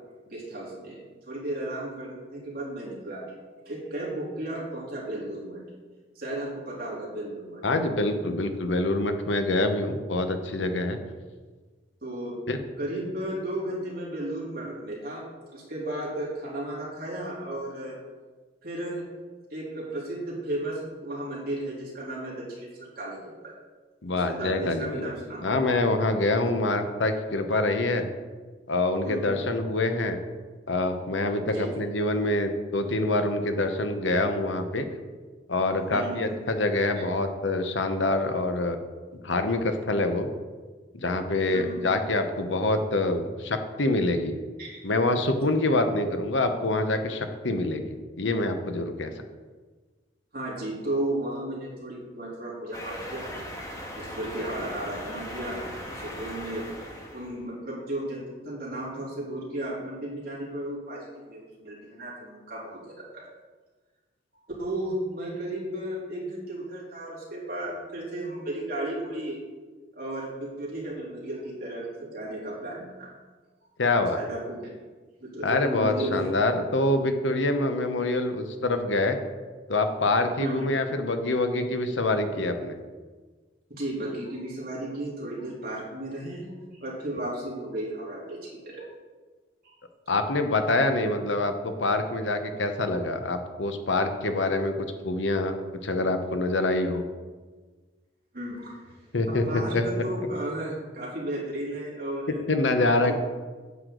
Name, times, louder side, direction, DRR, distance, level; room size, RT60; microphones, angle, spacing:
voice 1, 0.2-1.0 1.3-3.3 3.6-5.6 6.1-7.6 12.0-12.4 12.8-15.3 15.5-18.0 18.6-19.1 19.5-23.5 24.2-25.6 29.0-29.4 31.5-31.7 35.7-36.3 41.5-41.9 44.6-44.8 50.3-53.3 54.0-55.7 55.9-56.6 57.1-63.3 64.6-69.4 69.9-73.1 74.1-74.7 75.2-76.3 76.7-76.8 80.4-80.6 83.7-88.9 89.6-89.7 98.3-98.9 99.3-102.4 103.1-103.2, right 1 dB, 55° right, -5 dB, 3.2 m, -34 dB
voice 2, 7.6-11.0 12.5-12.6 24.0-25.1 25.4-28.1 28.7-30.2 30.7-34.9 35.5-38.8 39.1-40.3 40.9-44.4 44.8-49.1 73.8-74.2 75.4-79.2 79.7-82.8 90.1-95.6 95.8-97.0 99.1-99.8 102.5-103.2, left 2 dB, 90° left, 7 dB, 0.9 m, -26 dB
sound 1, 52.7-57.3, equal, 20° left, 1.5 m, -38 dB
9.5 x 8.2 x 3.9 m, 1.4 s
head